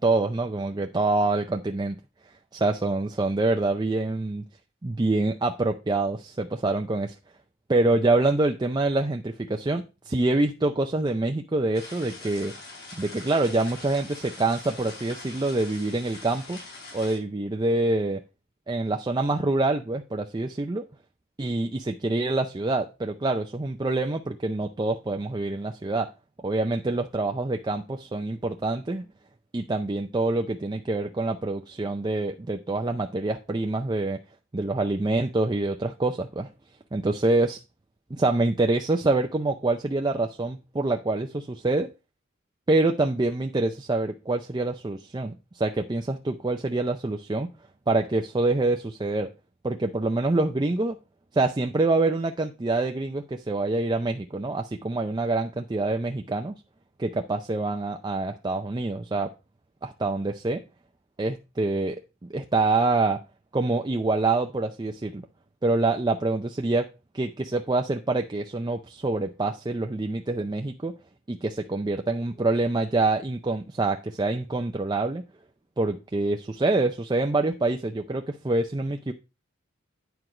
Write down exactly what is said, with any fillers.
todos, ¿no? Como que todo el continente. O sea, son, son de verdad bien, bien apropiados, se pasaron con eso. Pero ya hablando del tema de la gentrificación, sí he visto cosas de México de eso, de que, de que claro, ya mucha gente se cansa, por así decirlo, de vivir en el campo o de vivir de, en la zona más rural, pues, por así decirlo, y, y se quiere ir a la ciudad. Pero claro, eso es un problema porque no todos podemos vivir en la ciudad. Obviamente los trabajos de campo son importantes y también todo lo que tiene que ver con la producción de, de todas las materias primas de, de los alimentos y de otras cosas, pues. Entonces, o sea, me interesa saber como cuál sería la razón por la cual eso sucede, pero también me interesa saber cuál sería la solución. O sea, ¿qué piensas tú cuál sería la solución para que eso deje de suceder? Porque por lo menos los gringos, o sea, siempre va a haber una cantidad de gringos que se vaya a ir a México, ¿no? Así como hay una gran cantidad de mexicanos que capaz se van a, a Estados Unidos. O sea, hasta donde sé, este, está como igualado, por así decirlo. Pero la, la pregunta sería, ¿qué, qué se puede hacer para que eso no sobrepase los límites de México y que se convierta en un problema ya, incon- o sea, que sea incontrolable? Porque sucede, sucede en varios países. Yo creo que fue, si no me equivoco,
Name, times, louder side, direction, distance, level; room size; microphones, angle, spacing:
voice 1, 0.0-2.0 2.5-4.4 4.8-7.1 7.7-12.5 13.0-16.6 16.9-18.2 18.7-20.8 21.4-26.1 26.4-29.1 29.5-34.2 34.5-36.5 36.9-37.6 38.1-41.9 42.7-47.5 47.9-49.3 49.6-51.0 51.3-56.5 57.0-59.3 59.8-60.6 61.2-63.2 63.5-65.3 65.6-66.9 67.1-70.9 71.3-75.2 75.8-79.1, right 2 dB, 20° right, 0.5 m, -26 dB
sound 1, 11.7-17.2, left 2 dB, 55° left, 4.2 m, -43 dB
9.9 x 4.6 x 5.0 m
head